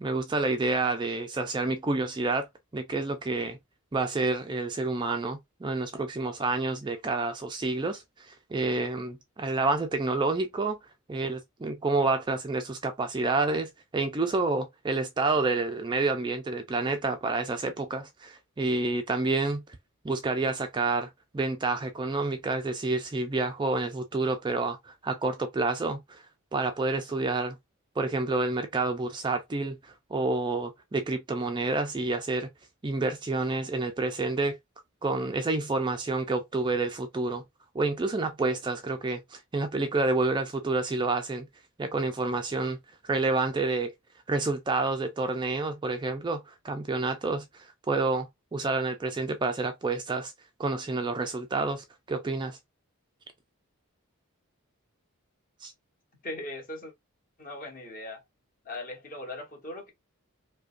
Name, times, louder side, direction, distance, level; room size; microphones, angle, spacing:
voice 1, 0.0-2.5 2.7-3.6 3.9-10.8 11.1-19.6 20.0-21.1 21.3-26.2 26.5-27.6 28.0-32.5 32.8-34.6 35.0-37.4 37.7-41.5 41.8-42.8 43.0-43.9 44.3-50.3 50.6-52.6 55.6-55.7, right 3 dB, 20° right, 0.3 m, -29 dB
voice 2, 56.2-56.9 57.4-58.2 58.6-59.9, left 2 dB, 40° left, 1.3 m, -39 dB
5.0 x 2.2 x 2.5 m
head